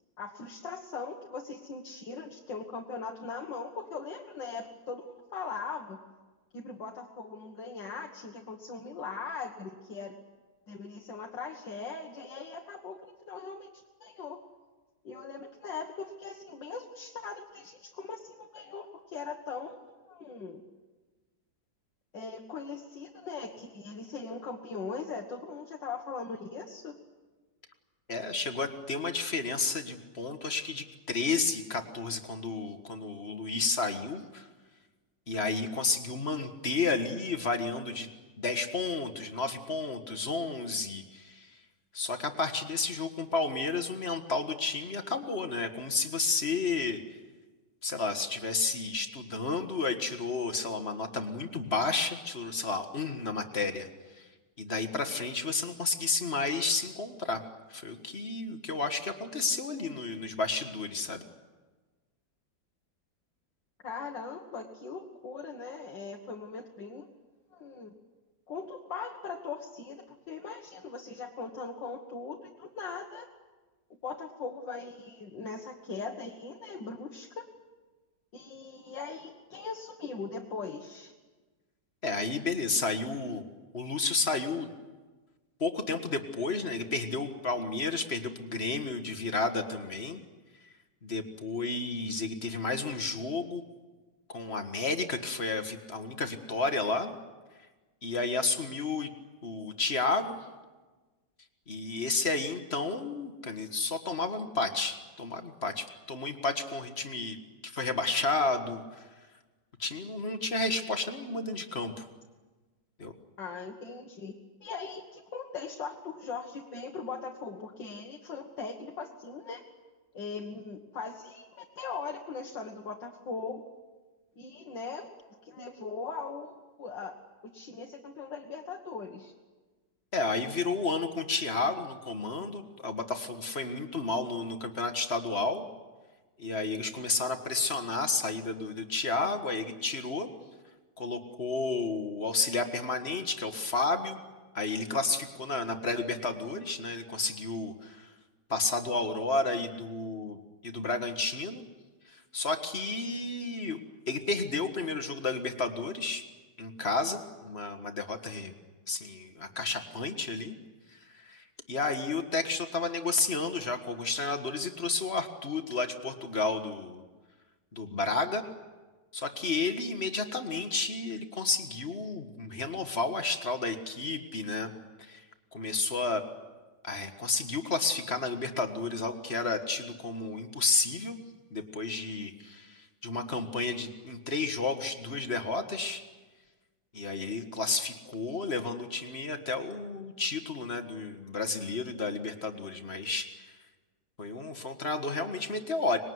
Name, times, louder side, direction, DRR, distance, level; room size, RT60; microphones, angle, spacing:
voice 1, 0.2-6.0 6.5-10.2 10.7-13.0 13.3-13.7 14.0-14.4 15.0-19.8 20.0-20.6 22.1-26.9 63.8-67.1 67.5-67.9 68.5-73.3 74.0-77.5 78.3-81.1 113.4-114.3 114.6-119.6 120.1-123.6 124.4-125.1 125.4-127.2 127.5-129.3, left 5 dB, 70° left, 1 dB, 2.3 m, -40 dB
voice 2, 28.1-34.5 35.3-38.1 38.4-41.6 41.9-47.0 47.8-53.9 54.2-54.3 54.6-57.4 57.7-61.2 82.0-83.4 83.7-84.7 85.6-90.2 91.0-93.6 94.3-97.1 98.0-99.1 99.4-100.4 101.7-107.4 107.6-109.1 109.8-112.1 113.0-113.1 130.1-135.6 136.4-140.3 141.0-144.2 144.5-148.1 148.5-151.6 152.1-153.8 154.1-156.2 156.6-158.5 158.9-160.6 160.9-167.0 167.7-168.4 169.1-174.7 175.0-175.2 175.5-176.2 176.8-181.2 181.5-186.0 186.9-193.5 194.2-196.0, left 3 dB, 35° left, 7 dB, 1.8 m, -31 dB
25.0 x 21.0 x 9.6 m, 1.3 s
omnidirectional pair, 2.0 m